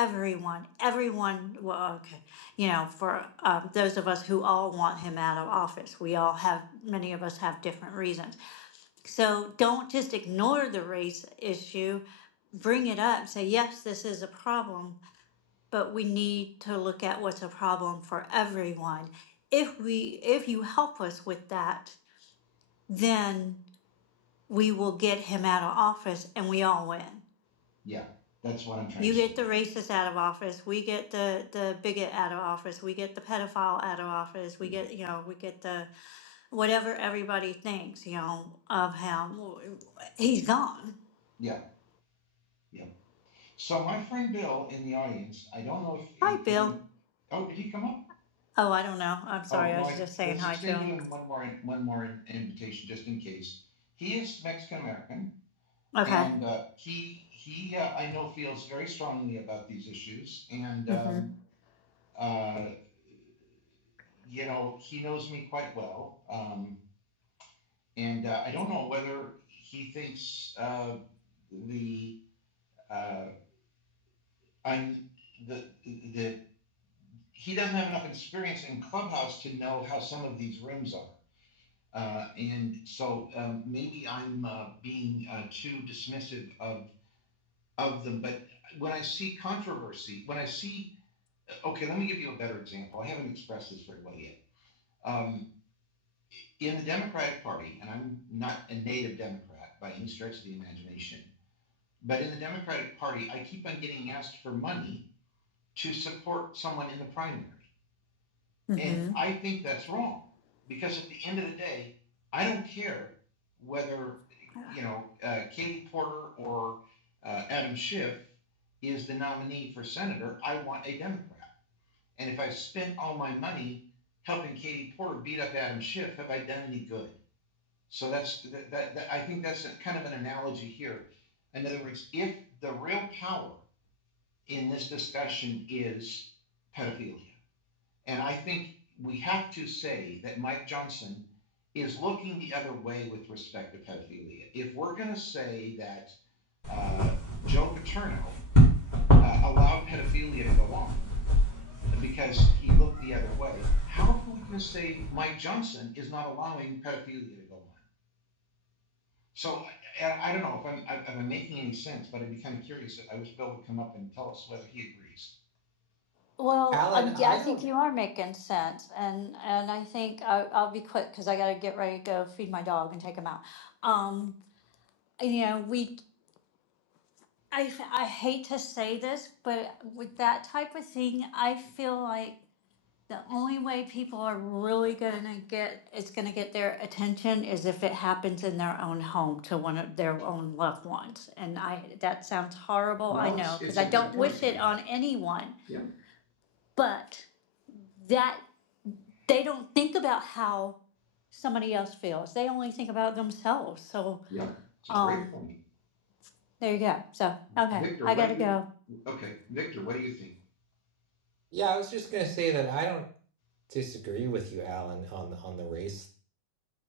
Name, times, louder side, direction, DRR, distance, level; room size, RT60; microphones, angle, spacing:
voice 1, 0.0-8.7 9.1-12.3 12.5-14.9 15.7-19.2 19.5-22.0 22.9-23.6 24.5-27.2 29.0-41.0 46.2-46.7 48.6-50.9 55.9-56.3 60.9-61.3 108.7-109.2 114.6-114.8 166.4-174.3 175.2-175.9 177.5-182.3 183.1-195.5 196.8-197.3 197.7-198.4 198.9-199.0 199.3-200.7 201.3-204.2 204.9-205.4 206.6-208.6, left 12 dB, 85° left, 11 dB, 2.5 m, -30 dB
voice 2, 28.4-29.2 34.6-34.7 41.4-41.6 42.7-42.9 43.3-46.7 47.3-47.9 49.5-50.0 50.2-53.6 54.0-55.3 56.0-61.3 62.1-62.7 63.2-63.3 64.2-66.7 68.0-71.0 71.5-72.1 72.9-73.3 74.6-75.0 75.3-76.3 77.3-81.1 81.9-86.8 87.8-88.4 88.6-90.8 91.5-94.3 95.0-95.4 96.3-101.2 102.0-105.0 105.8-107.4 108.8-110.2 110.7-111.9 112.3-113.1 113.6-114.1 114.4-116.7 117.2-118.1 118.8-121.5 122.2-123.8 124.2-127.1 127.9-131.0 131.5-133.6 134.5-136.3 136.7-137.2 138.1-138.7 138.9-141.2 141.7-146.0 146.7-147.1 147.4-148.3 149.2-151.1 151.9-157.7 159.3-165.3 193.1-194.6 195.7-195.9 204.3-204.5 204.8-205.5 207.7-208.5 208.9-210.3, left 3 dB, 60° left, 0 dB, 1.1 m, -36 dB
sound 1, 146.6-155.1, equal, 25° left, 1.0 m, -24 dB
voice 3, 166.7-167.6 211.5-213.1 213.7-216.1, right 7 dB, 80° right, 4 dB, 3.0 m, -31 dB
8.7 x 3.1 x 4.6 m, 0.40 s
omnidirectional pair, 4.3 m